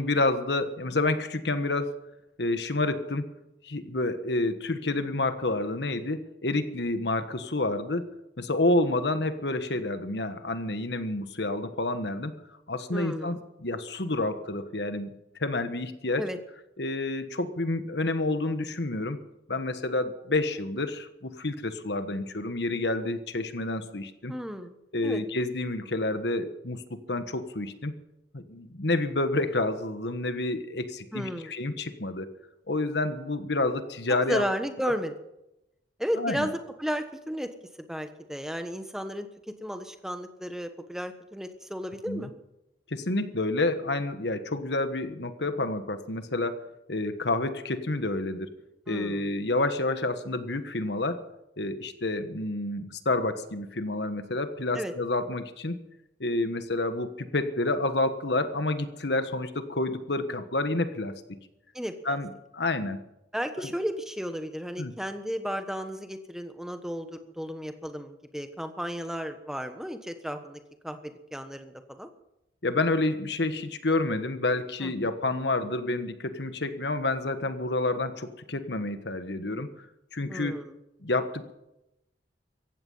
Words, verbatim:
Biraz da mesela ben küçükken biraz, eee, şımarıktım. Hi böyle, eee, Türkiye'de bir marka vardı. Neydi? Erikli marka su vardı. Mesela o olmadan hep böyle şey derdim, "Ya, anne yine mi bu suyu aldın?" falan derdim. Aslında insan Hımm. ya, sudur alt tarafı yani temel bir ihtiyaç. Evet. Eee, çok bir önemi olduğunu düşünmüyorum. Ben mesela beş yıldır bu filtre sulardan içiyorum. Yeri geldi çeşmeden su içtim. Hımm. Eee, Evet. gezdiğim ülkelerde musluktan çok su içtim. Ne bir böbrek rahatsızlığım ne bir eksikliğim, hiçbir Hımm. şeyim çıkmadı. O yüzden bu biraz da Çok ticari zararını anlamda görmedin. Evet, biraz da Aynen. popüler kültürün etkisi belki de. Yani insanların tüketim alışkanlıkları popüler kültürün etkisi olabilir Hı mi? hı. Kesinlikle öyle. Aynı ya, çok güzel bir noktaya parmak bastın. Mesela, eee, kahve tüketimi de öyledir. Eee, Hımm. yavaş yavaş aslında büyük firmalar, eee, işte, ımm, Starbucks gibi firmalar mesela plastiği Evet. azaltmak için, eee, mesela bu pipetleri azalttılar ama gittiler sonuçta koydukları kaplar yine plastik. Yine Ben plastik. Aynen. Belki şöyle bir şey olabilir, hani, Hı. kendi bardağınızı getirin, ona doldur dolum yapalım gibi kampanyalar var mı hiç etrafındaki kahve dükkânlarında falan? Ya, ben öyle bir şey hiç görmedim. Belki Hı hı. yapan vardır, benim dikkatimi çekmiyor ama ben zaten buralardan çok tüketmemeyi tercih ediyorum. Çünkü Hımm. yaptık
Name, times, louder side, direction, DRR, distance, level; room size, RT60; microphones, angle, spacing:
voice 1, 0.0-2.0 2.4-3.3 3.6-8.1 8.4-12.3 12.7-15.1 15.4-16.2 16.8-19.2 19.5-24.3 24.9-27.9 28.3-32.3 32.7-34.4 34.8-34.9 36.2-36.5 42.1-42.3 42.9-46.6 46.9-48.5 48.9-51.2 51.6-55.8 56.2-61.1 62.0-63.0 63.6-63.7 64.8-64.9 72.6-79.7 80.1-80.5 81.0-81.5, left 2 dB, 70° left, 9 dB, 1.4 m, -29 dB
voice 2, 12.9-13.3 16.2-16.4 24.3-24.7 25.0-25.2 31.1-31.5 34.3-35.1 36.0-37.5 37.9-39.3 39.6-42.3 48.9-49.3 54.7-54.9 61.7-62.2 63.3-72.1 74.8-75.1 80.3-80.7, equal, 5° right, 7 dB, 1.2 m, -34 dB
17.0 x 15.0 x 5.6 m, 0.88 s
head